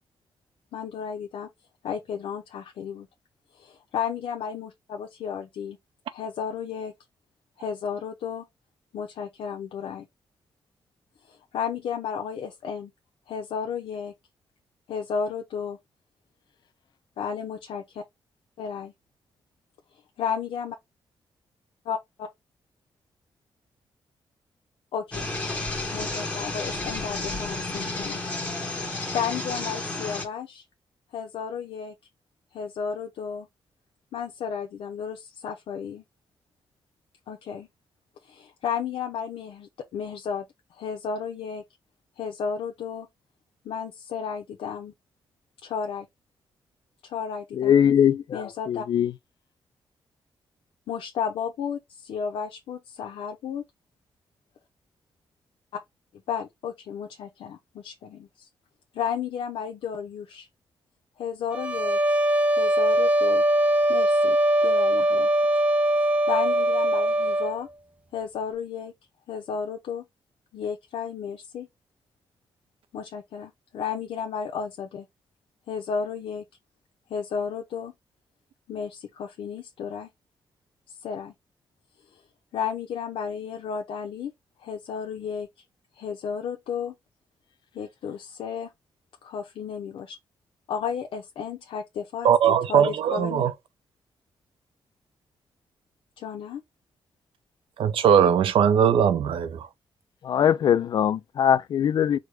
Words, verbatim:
من دو رأی دیدم. رأی پدرام تأخیری بود. رأی میگیرم برای مجتبی تیاردی هزار و یک هزار و دو. متشکرم. دو رأی. رأی میگیرم برای آقای اس ام هزار و یک هزار و دو. بله متشکرم. سه رأی. رأی میگیرم برای اوکی. متشکرم. اس ام در دفاع هستیم. رأی میگیرم برای سیاوش هزار و یک هزار و دو. من سه رأی دیدم. درست صفایی؟ اوکی. رأی میگیرم برای مهرد... مهرزاد هزار و یک هزار و دو. من سه رأی دیدم. چهار رأی. چهار رأی دیدم. مهرزاد در... مجتبی بود، سیاوش بود، سحر بود. بله اوکی متشکرم. مشکلی نیست. رأی میگیرم برای داریوش هزار و یک هزار و دو. مرسی. دو رأی نهایتش. رأی میگیرم برای هیوا هزار و یک هزار و دو. یک رأی. مرسی. متشکرم. رأی میگیرم برای آزاده هزار و یک هزار و دو. مرسی. کافی نیست. دو رأی. سه رأی. رأی میگیرم برای رادعلی هزار و یک هزار و دو. یک دو سه. کافی نمی باشه. آقای اس ان تک دفاع هستید. تاریخ کامل جانم چهارمش من دادم. رأی آقای پدرام تأخیری دادی.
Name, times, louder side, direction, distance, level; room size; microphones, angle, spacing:
voice 1, 0.7-1.5 1.8-3.1 3.5-5.8 6.1-6.9 7.6-8.5 8.9-10.1 11.3-12.9 13.3-14.1 14.9-15.8 17.2-18.0 18.6-18.9 20.2-20.8 21.8-22.3 24.9-25.2 25.9-28.2 29.1-30.6 31.1-31.9 32.5-33.5 34.1-36.0 37.3-37.7 38.2-40.4 40.8-41.6 42.2-43.1 43.6-44.9 45.6-46.1 47.0-47.8 48.3-48.9 50.9-53.6 56.3-58.5 58.9-60.2 61.2-62.0 62.6-63.4 63.9-64.4 64.6-65.6 66.3-67.7 68.1-68.9 69.3-70.0 70.5-71.7 72.9-75.1 75.7-76.4 77.1-77.9 78.7-80.1 80.9-81.3 82.5-84.3 84.6-85.5 85.9-86.9 87.7-88.7 89.2-90.1 90.7-92.3 92.7-93.5 96.2-96.6, left 7 dB, 85° left, 0.7 m, -33 dB
Night Chipinque, 25.1-30.2, left 2 dB, 15° left, 1.1 m, -31 dB
voice 2, 47.5-49.1 100.2-102.2, left 9 dB, 50° left, 0.4 m, -21 dB
sound 1, 61.5-67.6, right 1 dB, 15° right, 0.4 m, -21 dB
voice 3, 92.2-93.5 97.8-99.7, right 8 dB, 80° right, 0.6 m, -20 dB
4.9 x 2.2 x 4.8 m
wide cardioid pair, 175°, 9 cm